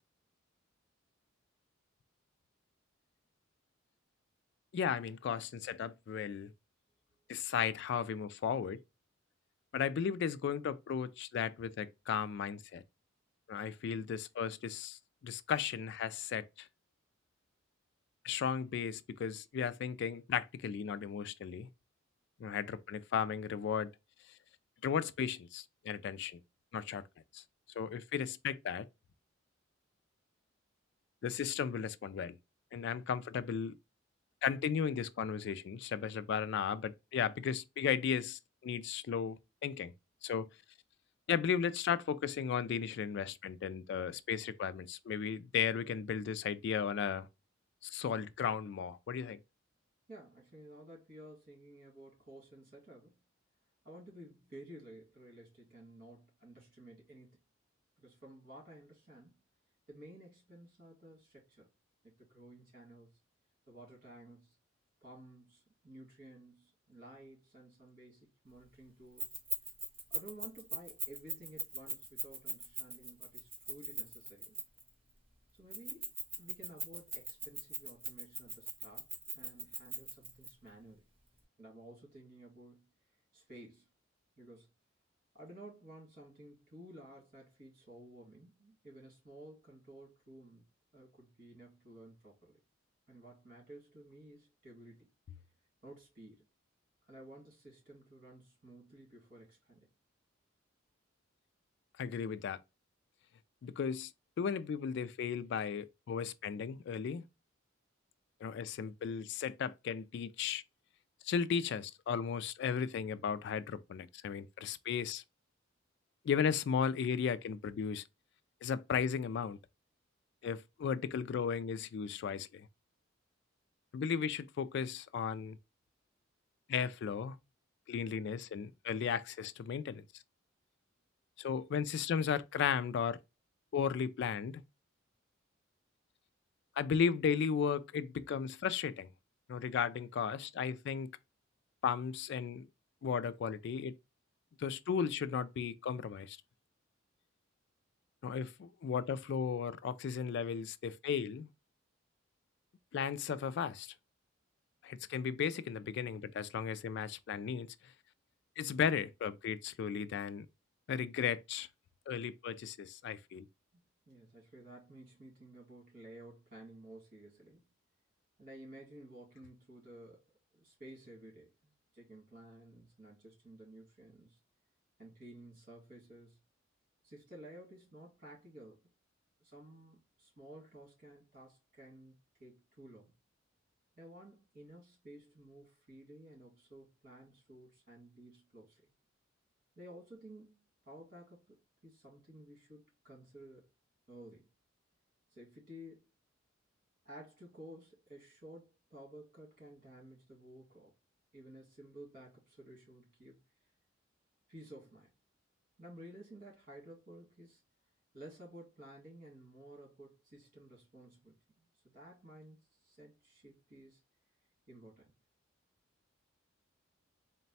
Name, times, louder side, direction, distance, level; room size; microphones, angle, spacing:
voice 1, 4.7-6.5 7.3-8.8 9.7-12.8 13.5-16.7 18.2-21.7 22.4-23.9 24.8-26.4 26.7-27.0 27.3-27.4 27.8-28.9 31.2-32.4 32.7-33.7 34.4-39.9 40.2-40.5 41.3-47.3 47.8-49.4 102.0-102.6 103.6-104.1 104.4-107.2 108.4-110.6 111.2-115.2 116.2-118.0 118.6-119.6 120.4-122.7 123.9-125.6 126.7-127.4 127.9-130.0 131.4-133.2 133.7-134.6 136.8-139.1 139.5-141.1 141.8-142.7 143.0-144.0 144.6-146.4 148.2-151.5 152.9-153.9 154.8-157.7 158.6-160.5 160.9-161.7 162.1-163.4, left 7 dB, 60° left, 0.3 m, -35 dB
voice 2, 50.1-53.2 53.8-57.4 58.0-59.4 59.9-61.7 62.0-63.1 63.7-64.6 65.0-69.3 70.1-74.6 75.6-79.1 79.3-81.1 81.6-82.9 83.3-83.9 84.4-84.7 85.3-90.6 90.9-92.6 93.1-95.1 95.8-96.4 97.1-99.9 163.7-167.7 168.4-170.2 170.5-174.4 175.0-176.4 177.0-178.9 179.4-183.1 184.0-188.9 189.8-193.7 194.1-194.5 195.3-196.1 197.0-200.9 201.3-203.4 204.5-205.1 205.8-207.6 208.1-214.0 214.7-215.1, right 1 dB, 45° right, 2.1 m, -54 dB
Keys jangling, 69.2-74.9 75.7-80.5, right 2 dB, 30° right, 1.2 m, -39 dB
4.0 x 2.2 x 4.0 m
head